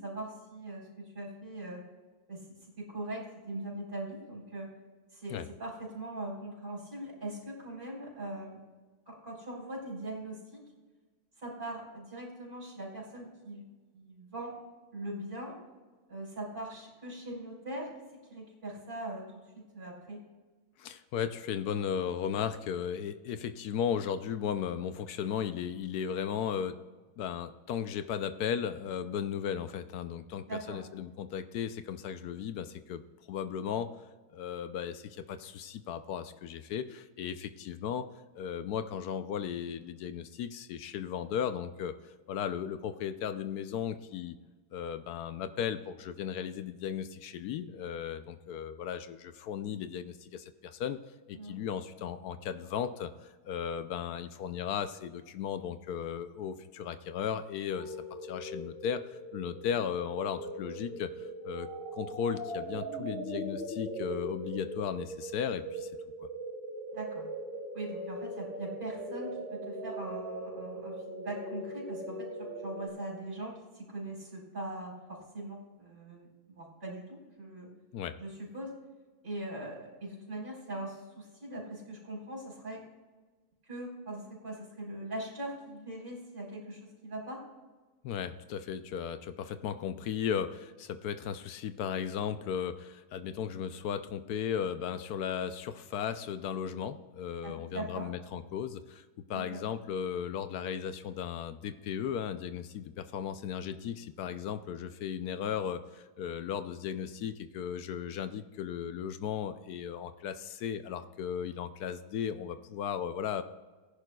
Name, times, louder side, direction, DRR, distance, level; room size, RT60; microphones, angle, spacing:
voice 1, 0.0-1.8 2.3-2.4 2.8-4.7 5.1-8.6 9.1-10.6 11.4-13.6 13.9-14.6 14.9-15.6 16.1-17.9 18.3-19.2 19.7-20.2 30.5-30.8 51.3-51.6 66.9-67.2 67.7-77.7 78.2-78.7 79.2-82.8 83.7-87.4 97.4-98.1 99.3-99.6, right 1 dB, 45° right, -4 dB, 4.6 m, -41 dB
voice 2, 20.8-26.8 27.2-33.0 33.3-33.9 34.3-38.1 38.3-44.3 44.7-51.0 51.3-58.0 58.2-65.9 77.9-78.2 88.0-113.4, left 8 dB, 75° left, 11 dB, 1.1 m, -36 dB
sound 1, 57.8-72.9, right 1 dB, 70° right, 2.9 m, -40 dB
19.5 x 10.5 x 2.3 m, 1.3 s
omnidirectional pair, 1.7 m